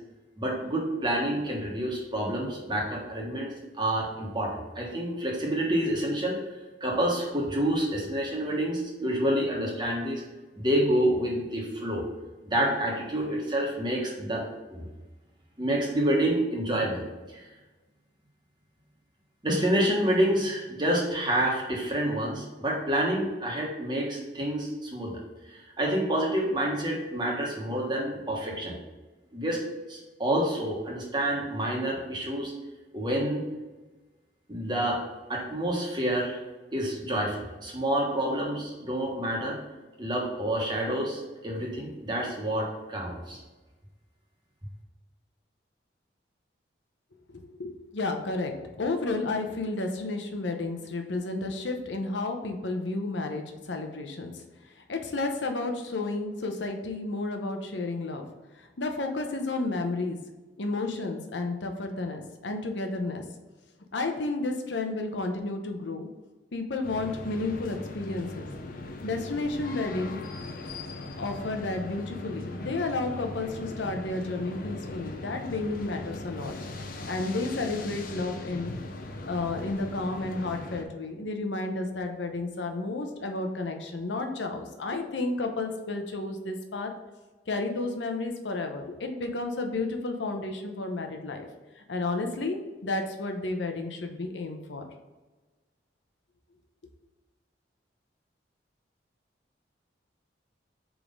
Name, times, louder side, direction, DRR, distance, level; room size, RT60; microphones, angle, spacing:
voice 1, 0.4-6.4 6.8-10.2 10.6-12.0 12.4-14.4 14.7-14.9 15.6-17.0 17.3-17.4 19.4-25.2 25.5-28.7 29.3-29.6 29.9-32.5 32.9-33.4 34.5-35.0 35.3-36.4 36.7-39.6 40.0-43.4, right 1 dB, 25° right, -2 dB, 1.3 m, -28 dB
voice 2, 47.3-54.3 54.9-58.3 58.6-60.2 60.6-63.2 63.9-66.1 66.5-68.5 69.0-70.2 71.2-76.5 77.1-78.7 79.3-86.9 87.5-91.5 91.8-94.9, left 2 dB, 75° left, 4 dB, 0.8 m, -32 dB
sound 1, 66.8-80.8, left 2 dB, 50° left, 0.6 m, -39 dB
5.0 x 3.8 x 5.2 m, 1.2 s
head